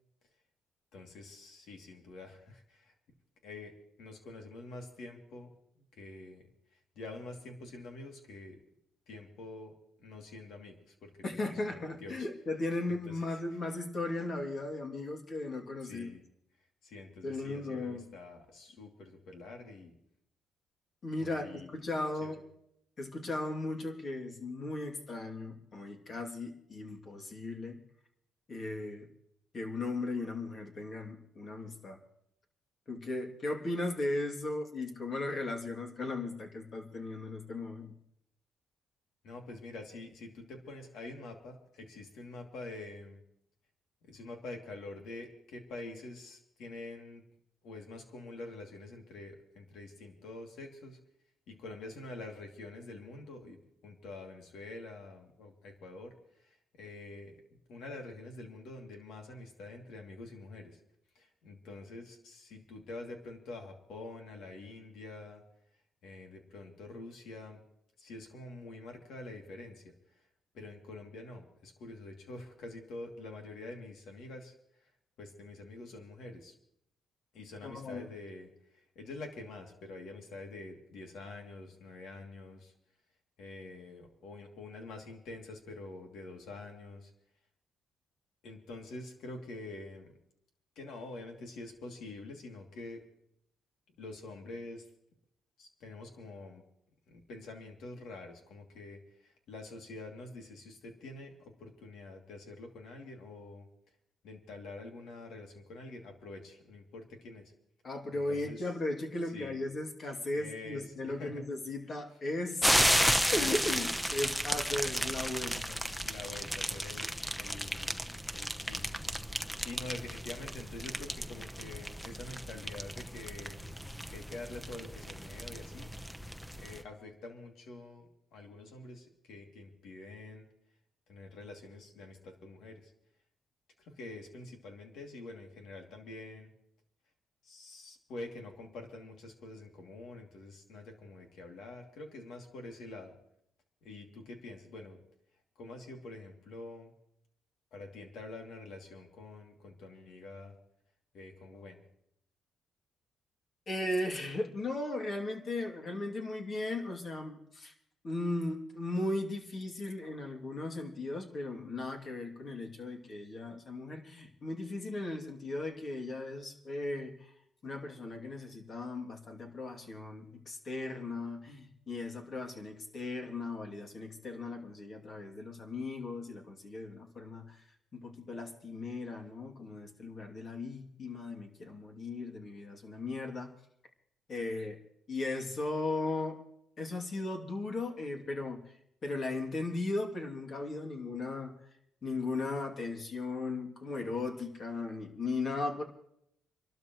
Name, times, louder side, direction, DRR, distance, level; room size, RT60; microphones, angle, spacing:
voice 1, 0.9-2.9 3.4-5.5 5.8-6.4 6.9-8.6 9.1-12.3 12.9-13.4 15.8-16.2 16.8-19.9 21.2-21.7 22.2-22.3 39.2-43.2 44.0-47.2 47.6-51.0 51.5-57.4 57.7-60.8 61.1-65.4 66.0-67.6 68.0-69.9 70.5-74.5 75.2-76.5 77.3-82.7 83.4-87.1 88.4-90.1 90.8-93.0 94.0-94.9 95.6-96.6 97.1-103.7 104.2-107.5 108.1-108.7 109.2-109.6 110.4-111.4 116.0-118.0 118.3-118.8 119.6-123.7 124.1-125.9 126.5-130.5 131.1-132.9 133.8-136.5 137.4-143.1 143.8-145.0 145.6-146.9 147.7-150.5 151.1-151.8, left 2 dB, 80° left, 2 dB, 2.8 m, -47 dB
voice 2, 11.2-16.1 17.2-18.0 21.0-22.4 23.0-27.8 28.5-29.1 29.5-32.0 32.9-37.9 77.6-78.1 107.8-115.9 153.7-157.7 158.0-167.3 167.6-177.6 177.9-183.5 184.3-184.8 185.1-186.4 186.8-188.6 189.0-191.5 192.0-195.8, left 2 dB, 50° left, 2 dB, 2.7 m, -37 dB
sound 1, 112.6-126.8, equal, 5° left, 0.9 m, -33 dB
28.5 x 12.5 x 3.1 m, 0.72 s
cardioid pair, 90°, 0 cm